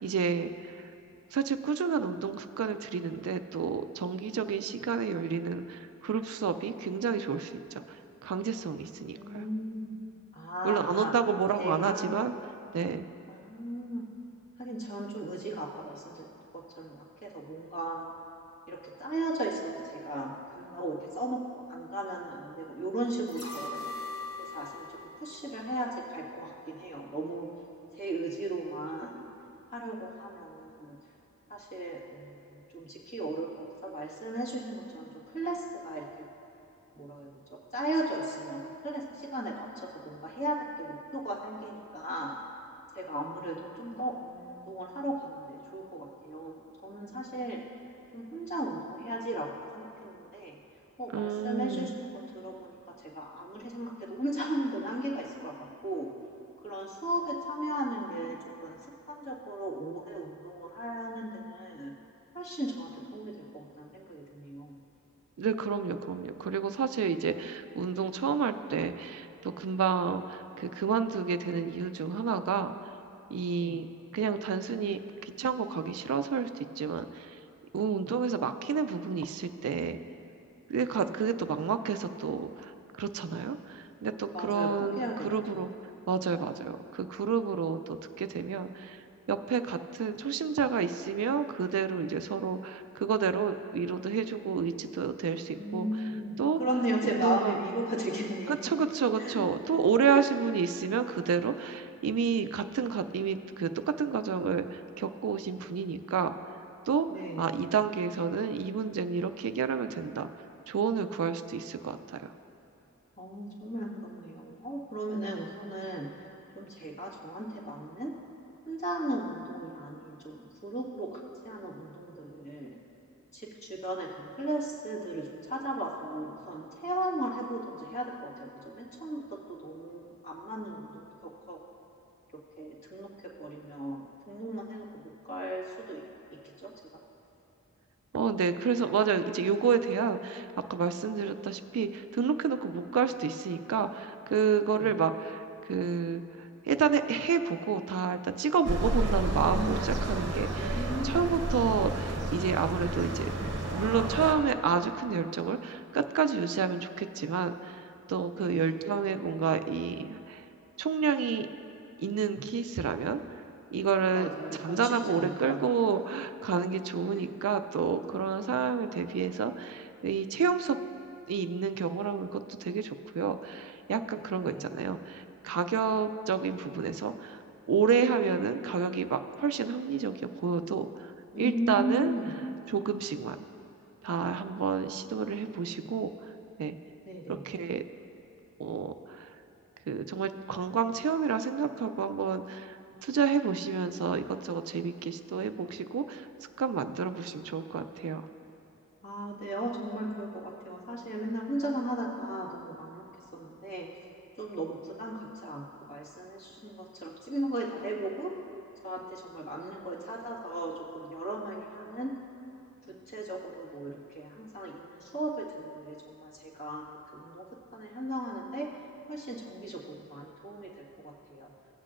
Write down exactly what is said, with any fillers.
이제 사실 꾸준한 운동 습관을 들이는데 또 정기적인 시간에 열리는 그룹 수업이 굉장히 좋을 수 있죠. 강제성이 있으니까요. 음. 물론 안 아, 온다고 아, 뭐라고 안 하지만 내가, 네. 음, 하긴 저는 좀 의지가 아까 말씀드린 것처럼 밖에서 뭔가 이렇게 짜여져 있을 때 제가 간다고 이렇게 써놓고 안 가면 안 되고, 이런 식으로 제 자신을 조금 푸시를 해야지 갈 것 같긴 해요. 너무 제 의지로만 하려고 하면 사실 음, 좀 지키기 어려울 것 같아서, 말씀해 주신 것처럼 좀 클래스가 이렇게 뭐라 해야 되죠? 짜여져 있으면 클래스 시간에 맞춰서 뭔가 해야 될 게 목표가 생기니까 제가 아무래도 좀 더 운동을 하러 가는데 좋을 것 같아요. 저는 사실 좀 혼자 운동해야지라고 생각했는데, 어, 말씀해 음. 주시는 거 들어보니까 제가 아무리 생각해도 혼자 하는 데는 한계가 있을 것 같고, 그런 수업에 참여하는 게 조금 습관적으로 오래 운동을 하는 데는 훨씬 저한테 도움이 될 것 같다는 생각이 드네요. 네, 그럼요, 그럼요. 그리고 사실 이제 운동 처음 할 때 또 금방 그 그만두게 되는 이유 중 하나가 이 그냥 단순히 귀찮고 가기 싫어서일 수도 있지만 운- 운동에서 막히는 부분이 있을 때 그게, 가- 그게 또 막막해서 또 그렇잖아요. 근데 또 맞아요. 그런 포기하게 그룹으로 되죠. 맞아요, 맞아요. 그 그룹으로 또 듣게 되면 옆에 같은 초심자가 있으면 그대로 이제 서로 그거대로 위로도 해주고 의지도 될 수 있고 음, 또 그렇네요. 제 운동을 마음의 위로가 그쵸, 되겠네요. 그쵸, 그쵸. 또 오래 하신 분이 있으면 그대로 이미 같은, 가, 이미 그 똑같은 과정을 겪고 오신 분이니까 또, 아, 이 네. 단계에서는 이 문제는 이렇게 해결하면 된다. 조언을 구할 수도 있을 것 같아요. 어, 정말 그렇네요. 어, 그러면은 우선은 좀 제가 저한테 맞는 혼자 하는 운동이 아닌 좀 그룹으로 같이 하는 운동들을 집 주변에 그 클래스들을 좀 찾아봐서 우선 체험을 해보든지 해야 될 것 같아요. 그죠? 맨 처음부터 또 너무 안 맞는 운동 덜컥 이렇게 등록해버리면 등록만 해놓고 못 갈 수도 있, 있겠죠? 제가? 어, 네. 그래서 맞아요. 이제 요거에 대한 아까 말씀드렸다시피 등록해놓고 못 갈 수도 있으니까 그거를 네. 막 그 일단 해, 해보고 다 일단 찍어 먹어본다는 마음으로 시작하는 게 음, 처음부터 이제 아무래도 이제 물론 처음에 아주 큰 열정을 끝까지 유지하면 좋겠지만 또 그 열정에 뭔가 이 총량이 있는 케이스라면 이거를 맞아요. 그건 쉽지 잔잔하고 오래 끌고 않더라고요. 가는 게 좋으니까 또 그런 상황을 대비해서 이 체험 수업이 있는 경우라면 그것도 되게 좋고요. 약간 그런 거 네. 있잖아요. 가격적인 부분에서 오래 하면은 가격이 막 훨씬 합리적이어 보여도 일단은 음, 조금씩만 다 한번 시도를 해 보시고 네. 네네. 그렇게 어 그 정말 관광 체험이라 생각하고 한번 투자해 보시면서 이것저것 재밌게 시도해 보시고 습관 만들어 보시면 좋을 것 같아요. 아, 네. 어, 정말 그럴 것 같아요. 사실 맨날 혼자만 하다가 너무 막막했었는데, 좀 너무 부담 갖지 않고 말씀해 주신 것처럼 찍는 거에 다 해보고 저한테 정말 맞는 걸 찾아서 조금 여러 명이 하는, 구체적으로 뭐 이렇게 항상 있는 수업을 듣는 게 정말 제가 그 운동 습관을 형성하는데 훨씬 정기적으로 많이 도움이 될 것 같아요.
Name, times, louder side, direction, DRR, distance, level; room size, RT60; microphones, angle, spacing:
voice 1, 0.0-0.8 1.3-9.4 10.6-12.3 12.7-13.1 51.1-52.0 65.4-72.7 73.3-73.9 74.1-77.4 77.7-80.0 80.7-85.7 86.1-95.9 96.4-96.6 97.1-97.6 98.5-106.3 106.9-107.1 107.4-110.3 110.7-112.3 138.1-146.2 146.6-153.3 153.7-160.4 160.8-161.5 162.0-163.2 163.7-170.8 171.3-177.4 177.7-182.1 182.7-183.4 184.0-186.3 186.6-186.8 187.3-187.8 188.6-189.3 189.9-196.3 196.6-198.3, right 6 dB, 70° right, 10 dB, 0.3 m, -30 dB
voice 2, 9.1-9.9 10.3-11.1 11.6-12.1 13.3-14.1 14.6-16.3 16.5-18.1 18.7-21.4 21.7-24.1 24.4-24.9 25.2-27.5 28.0-29.3 29.7-31.0 31.5-35.1 35.3-36.2 36.9-42.4 42.9-47.6 48.1-50.6 51.0-55.5 55.8-56.1 56.6-58.8 59.1-61.9 62.3-64.8 73.6-73.8 84.3-85.3 95.6-98.5 99.2-99.4 100.0-100.2 107.1-107.5 113.2-116.1 116.5-118.1 118.6-122.8 123.3-131.6 132.6-133.1 133.4-136.0 136.6-136.7 144.7-144.9 149.2-149.9 150.5-151.2 158.3-158.5 164.1-165.6 167.1-167.3 174.5-174.7 181.3-182.4 187.0-187.4 199.0-203.0 203.3-203.9 204.4-208.3 208.8-212.1 213.1-217.4 217.7-218.7 219.1-219.8 220.1-221.5, right 1 dB, 30° left, -5 dB, 1.5 m, -36 dB
sound 1, 23.3-26.4 26.8-26.9, left 2 dB, 80° left, 1.7 m, -41 dB
sound 2, 148.6-154.3, right 1 dB, 55° right, 0.9 m, -31 dB
16.0 x 8.4 x 2.5 m, 2.9 s
head